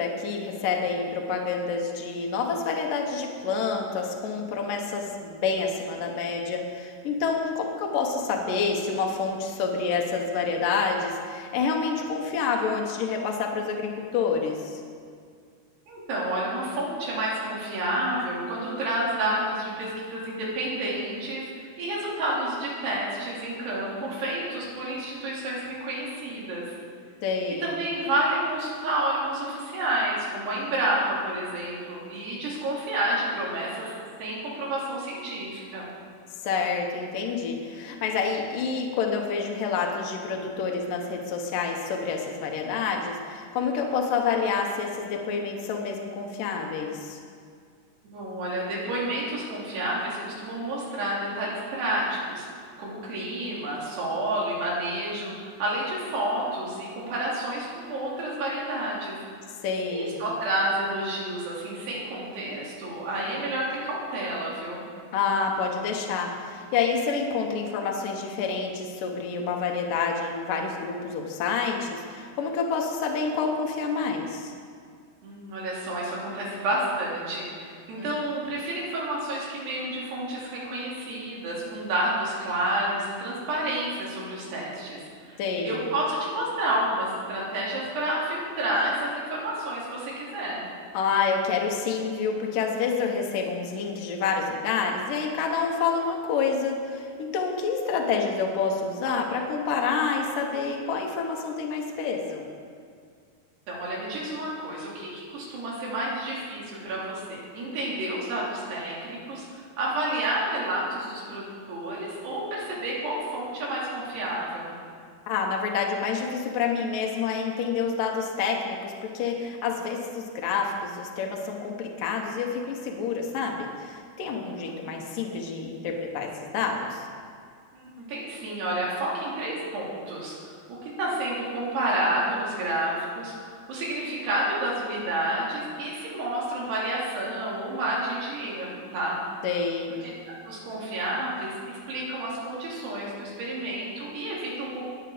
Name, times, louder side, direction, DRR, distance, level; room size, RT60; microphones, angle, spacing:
voice 1, 0.0-14.8 27.2-27.7 36.4-47.2 59.6-60.2 65.1-74.5 78.0-78.1 85.4-85.9 90.9-102.5 115.3-127.1 139.4-140.0, left 5 dB, 65° left, 1 dB, 2.5 m, -28 dB
voice 2, 15.9-26.7 27.6-35.9 48.0-52.5 52.8-55.3 55.6-59.2 59.9-64.8 75.2-85.0 85.2-90.7 103.7-109.4 109.8-114.7 124.4-124.9 127.7-139.2 140.4-144.8, right 1 dB, 80° right, -5 dB, 5.0 m, -30 dB
21.5 x 7.5 x 5.0 m, 2.2 s
omnidirectional pair, 4.7 m